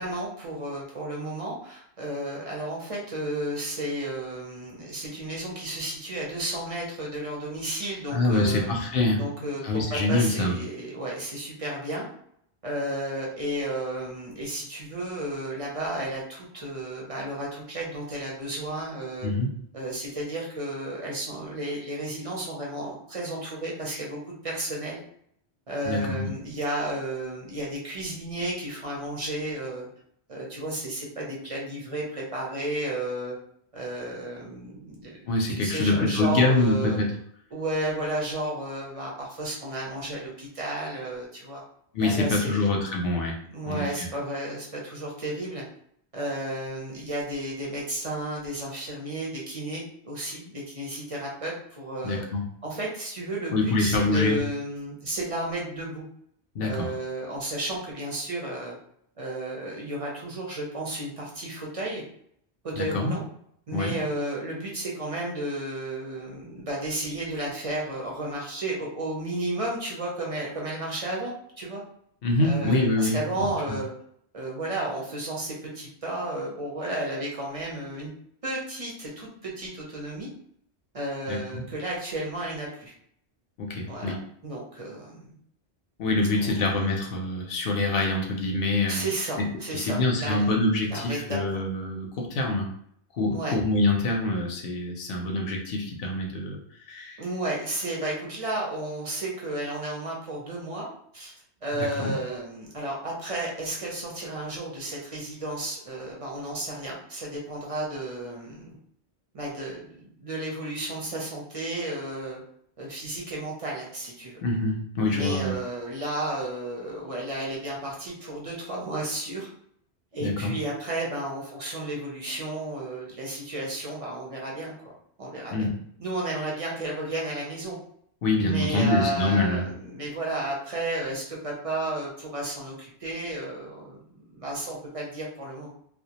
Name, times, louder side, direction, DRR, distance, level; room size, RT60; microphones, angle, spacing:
voice 1, 0.0-8.7 9.2-12.1 12.6-19.3 19.7-25.0 25.7-29.9 30.3-33.4 33.7-37.0 37.5-41.6 42.0-42.7 43.5-45.6 46.1-52.3 52.6-56.0 56.6-58.8 59.2-62.0 62.6-63.2 63.7-71.8 72.4-73.9 74.3-78.1 78.4-80.3 80.9-82.9 83.9-84.1 84.4-85.3 86.4-86.7 88.9-90.4 90.9-91.6 93.3-93.5 97.2-101.3 101.6-108.7 109.3-112.4 112.8-114.4 115.0-119.5 120.1-124.9 125.2-125.7 126.0-127.8 128.4-135.7, right 1 dB, 40° right, -3 dB, 0.5 m, -33 dB
voice 2, 8.1-9.3 9.6-10.6 19.2-19.5 25.8-26.3 35.3-37.1 41.9-43.4 43.7-44.1 52.0-52.4 53.5-54.4 56.5-56.9 62.7-63.2 63.7-63.9 72.2-73.8 81.3-81.6 83.6-84.2 86.0-89.0 89.4-89.5 89.7-92.7 93.1-96.6 96.9-97.2 101.8-102.1 114.4-115.5 120.2-120.5 125.5-125.7 128.2-129.7, left 2 dB, 65° left, 1 dB, 0.7 m, -25 dB
2.2 x 2.1 x 2.8 m, 0.67 s
omnidirectional pair, 1.2 m